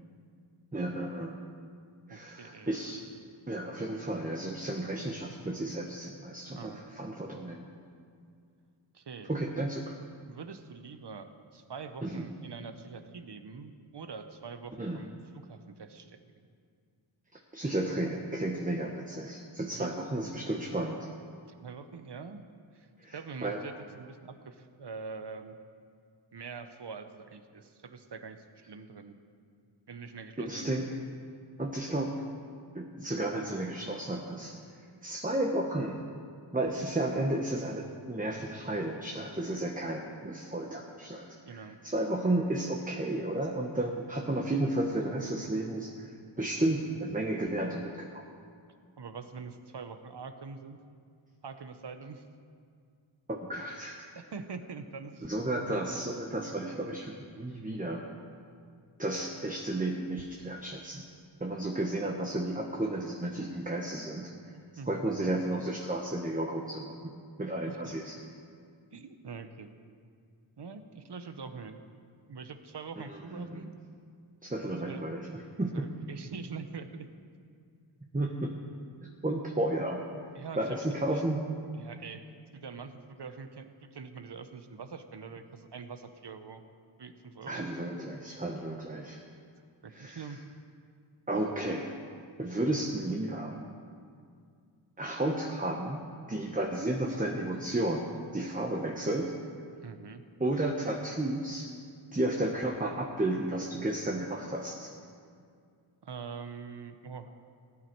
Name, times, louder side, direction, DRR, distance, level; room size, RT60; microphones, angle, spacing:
voice 1, 0.7-1.3 2.1-3.0 3.5-7.7 9.3-9.9 12.0-12.2 14.8-15.0 17.5-21.1 23.0-23.2 23.4-23.6 30.4-30.9 31.6-32.1 32.7-34.5 35.0-36.0 36.5-48.2 53.3-54.1 55.2-58.0 59.0-61.0 61.4-64.3 64.9-66.9 67.4-68.2 73.0-73.7 74.4-75.7 78.1-78.5 79.2-80.0 80.5-81.4 87.5-89.2 89.9-90.3 91.3-91.9 92.4-93.6 95.0-96.0 96.3-99.3 100.4-101.7 102.1-104.9, right 1 dB, 15° right, 1 dB, 1.1 m, -33 dB
voice 2, 2.1-2.7 6.5-6.8 8.9-9.3 10.3-16.2 19.7-20.1 21.6-22.4 22.7-25.6 26.3-29.2 29.9-30.7 41.5-41.8 49.0-50.8 51.4-52.2 54.1-55.3 55.5-55.8 64.8-65.0 67.7-68.0 68.9-69.7 70.6-71.8 72.3-73.7 74.7-75.0 75.6-77.1 80.3-80.8 81.1-81.2 81.7-86.6 87.0-87.7 89.8-90.4 99.8-100.2 106.0-107.3, right 5 dB, 55° right, 9 dB, 0.9 m, -44 dB
18.5 x 9.4 x 4.6 m, 2.3 s
wide cardioid pair, 70°, 48 cm